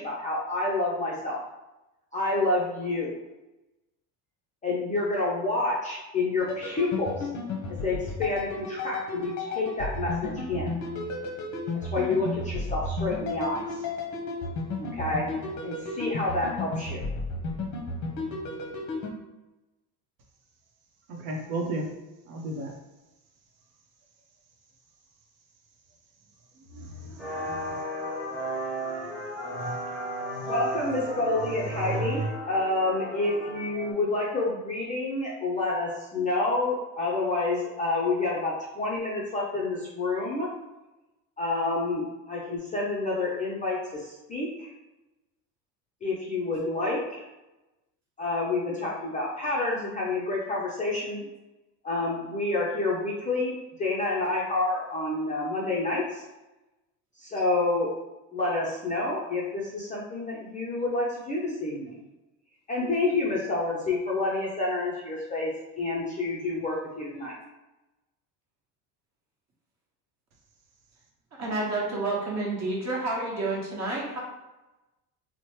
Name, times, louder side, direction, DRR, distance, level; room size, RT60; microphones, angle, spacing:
voice 1, 0.0-1.4 2.1-3.2 4.6-7.3 7.8-10.7 11.9-13.8 14.8-15.3 15.6-17.1 30.4-40.5 41.4-44.7 46.0-47.2 48.2-51.3 51.8-53.5 53.8-56.2 57.2-57.9 58.3-62.0 62.7-65.5 65.8-67.4, left 2 dB, 20° left, -6 dB, 0.3 m, -28 dB
sound 1, 6.4-19.1, left 2 dB, 35° left, 0.7 m, -33 dB
voice 2, 21.1-21.9 22.3-22.7 26.7-27.9 28.8-28.9 29.5-29.8 30.2-30.5 31.4-32.3, right 2 dB, 65° right, 1 dB, 0.8 m, -34 dB
sound 2, 27.2-33.9, right 1 dB, ahead, 0.9 m, -35 dB
voice 3, 71.4-74.2, right 2 dB, 35° right, -3 dB, 1.2 m, -29 dB
2.9 x 2.1 x 3.0 m, 1.0 s
supercardioid pair, 95°, 48 cm